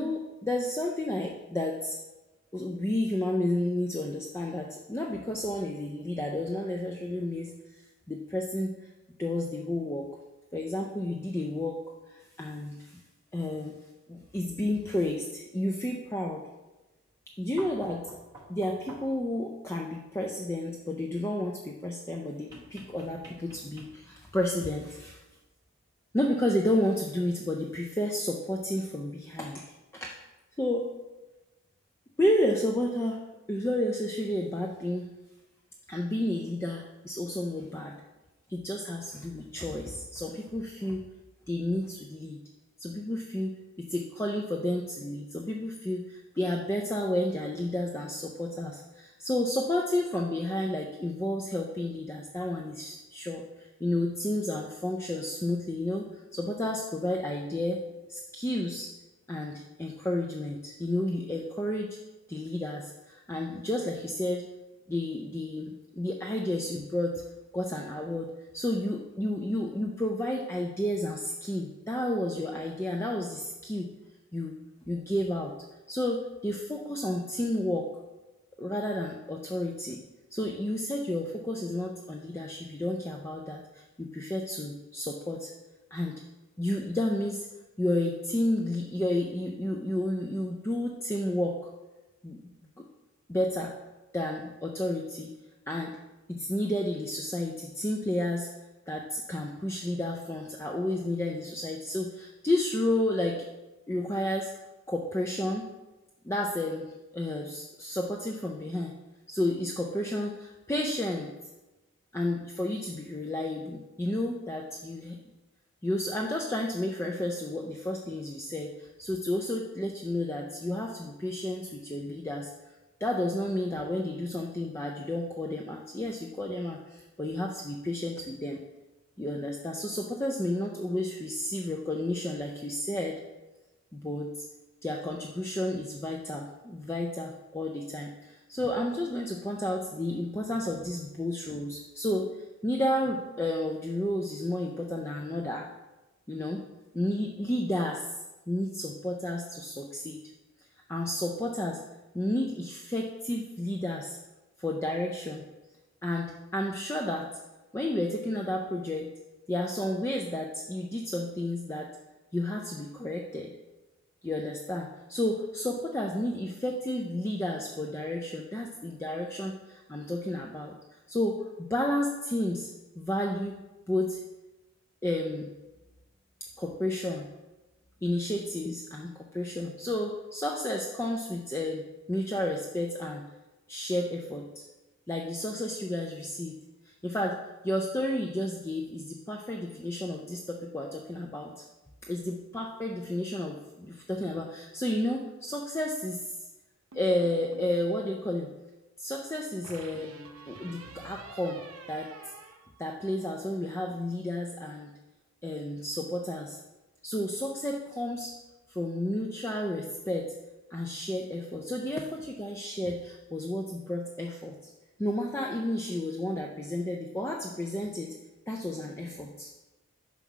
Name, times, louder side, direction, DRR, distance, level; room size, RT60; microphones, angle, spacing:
voice 1, 0.0-2.0 2.5-8.8 9.2-10.1 10.5-13.0 13.3-13.8 14.1-16.4 17.4-18.1 18.5-25.2 26.1-29.7 29.9-30.2 30.6-31.0 32.2-35.1 35.9-37.9 38.5-41.1 41.5-42.4 42.8-57.8 58.1-58.9 59.3-62.0 62.3-64.5 64.9-67.2 67.5-73.9 74.3-74.6 74.9-75.5 75.9-78.0 78.6-80.0 80.3-85.5 85.9-86.2 86.6-87.5 87.8-91.7 92.2-92.4 92.8-92.9 93.3-93.8 94.1-95.3 95.7-96.0 96.3-98.5 98.9-103.5 103.9-104.5 104.9-105.7 106.2-109.0 109.3-111.3 112.1-115.2 115.8-122.5 123.0-128.6 129.2-133.2 133.9-134.5 134.8-145.7 146.3-146.7 146.9-150.2 150.9-151.8 152.1-154.2 154.6-155.4 156.0-157.3 157.7-159.2 159.5-161.9 162.3-163.6 164.2-170.7 171.1-172.7 173.0-173.6 173.9-174.2 175.0-175.5 176.4-177.3 178.0-183.2 183.7-184.6 185.1-186.6 186.8-191.7 192.0-196.3 196.9-198.5 199.0-200.2 200.5-201.6 201.9-202.1 202.8-204.9 205.4-206.6 207.0-208.4 208.7-210.4 210.7-214.6 215.0-218.2 218.5-219.5, left 1 dB, 10° left, 0 dB, 0.3 m, -31 dB
sound 1, 17.6-19.3 22.5-24.3 25.8-25.9, right 1 dB, 15° right, 1.1 m, -49 dB
sound 2, 196.9-197.8 199.6-203.4, right 3 dB, 70° right, 0.8 m, -48 dB
5.9 x 5.4 x 4.6 m, 1.1 s
head